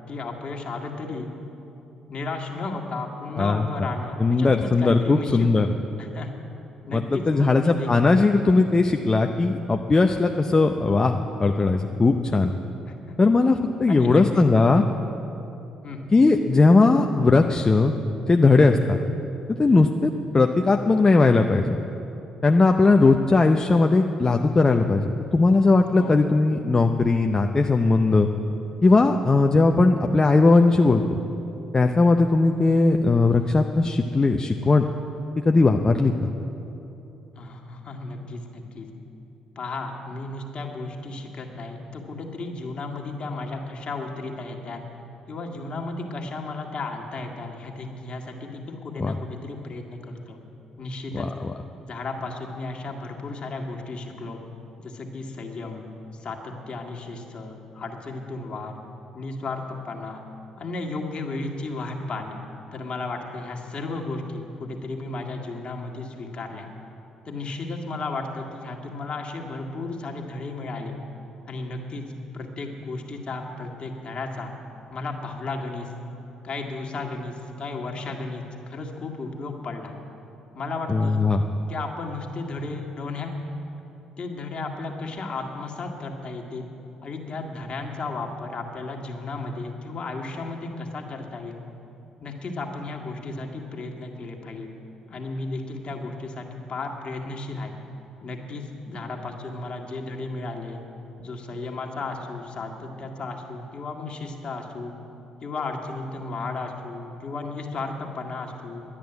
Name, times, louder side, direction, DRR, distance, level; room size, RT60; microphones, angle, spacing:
voice 1, 0.1-1.3 2.1-5.7 6.0-6.3 6.8-7.9 12.9-13.0 13.9-14.8 15.8-16.1 26.0-26.3 37.3-38.9 39.6-44.8 45.3-50.4 50.8-51.3 51.8-54.4 54.8-58.8 59.1-60.2 60.6-62.4 62.7-66.7 67.3-71.0 71.5-72.1 72.3-74.5 74.9-75.9 76.4-79.9 80.5-81.3 81.7-83.4 84.2-86.7 87.0-91.6 92.2-94.7 95.1-97.7 98.2-100.8 101.2-104.9 105.4-108.8, left 3 dB, 45° left, 1 dB, 2.0 m, -34 dB
voice 2, 4.2-5.7 6.9-12.5 13.2-14.8 16.1-17.9 18.3-19.0 19.6-21.8 22.4-28.3 28.8-31.2 31.7-34.9 35.4-36.3 49.0-49.2 51.1-51.5 80.9-81.4, left 3 dB, 30° left, 4 dB, 0.6 m, -19 dB
11.5 x 10.5 x 8.1 m, 3.0 s
hypercardioid pair, 55°, 2 cm